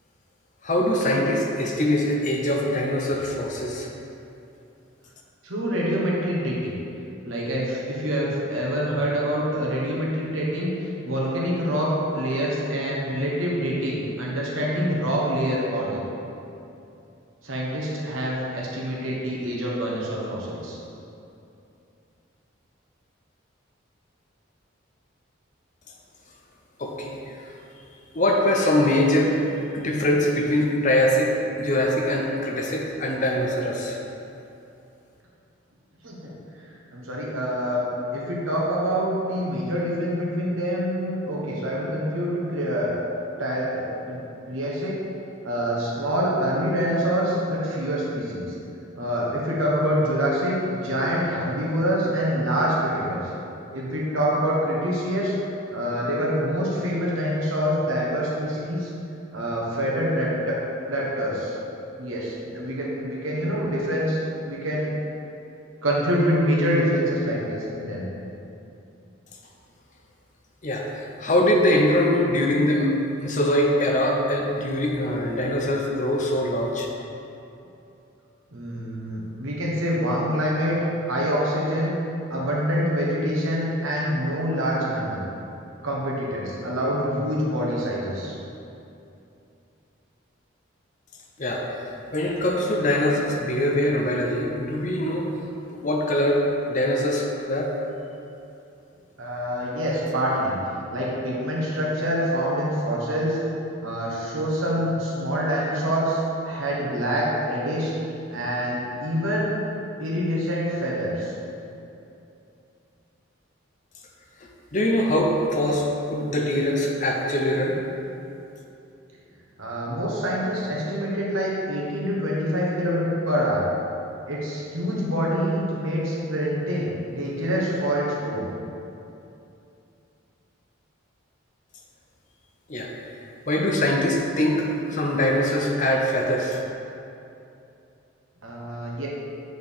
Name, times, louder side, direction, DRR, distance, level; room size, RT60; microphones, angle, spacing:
voice 1, 0.6-3.9 26.8-27.4 28.1-29.4 29.7-34.0 70.6-72.9 73.2-76.9 91.4-91.7 92.1-95.3 95.7-97.7 114.7-117.8 132.7-132.9 133.5-136.6, left 1 dB, 40° left, 0 dB, 0.6 m, -23 dB
voice 2, 5.4-6.8 7.2-16.0 17.4-20.8 36.0-36.3 36.9-43.0 43.4-45.0 45.4-48.5 48.9-53.3 53.7-55.4 55.7-58.9 59.3-60.6 60.9-61.5 62.0-64.2 64.4-64.9 65.8-68.1 78.5-82.0 82.3-85.2 85.8-88.3 99.2-100.6 100.9-103.4 103.8-107.9 108.3-109.7 110.0-111.3 119.6-123.7 124.3-128.5 138.4-139.1, equal, 85° right, -4 dB, 1.3 m, -26 dB
8.0 x 4.4 x 3.5 m, 2.7 s
head